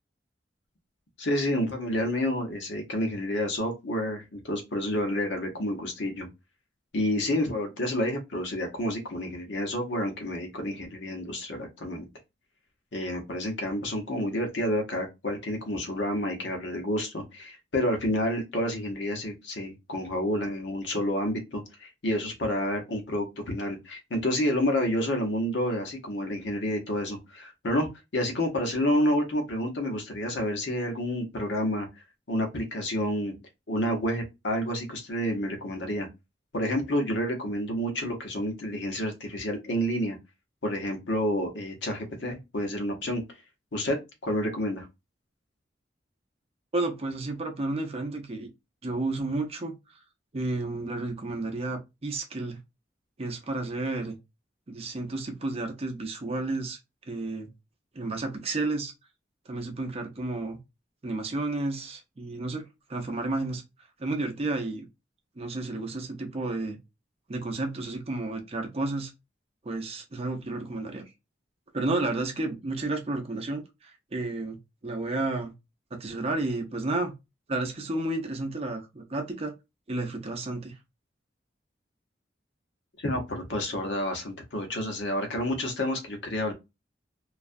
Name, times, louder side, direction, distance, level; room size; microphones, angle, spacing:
voice 1, 1.2-6.3 6.9-12.1 12.9-31.9 32.3-33.3 33.7-36.1 36.5-40.2 40.6-43.2 43.7-44.0 44.2-44.9 83.0-86.5, left 1 dB, 75° left, 0.8 m, -29 dB
voice 2, 46.7-48.5 48.8-49.7 50.3-52.6 53.2-54.2 54.7-56.8 57.1-57.5 57.9-58.9 59.5-60.6 61.0-63.6 64.0-64.9 65.4-66.8 67.3-69.1 69.6-71.0 71.7-74.6 74.8-75.5 75.9-77.1 77.5-79.5 79.9-80.8, right 2 dB, 35° right, 0.5 m, -31 dB
2.4 x 2.2 x 2.5 m
head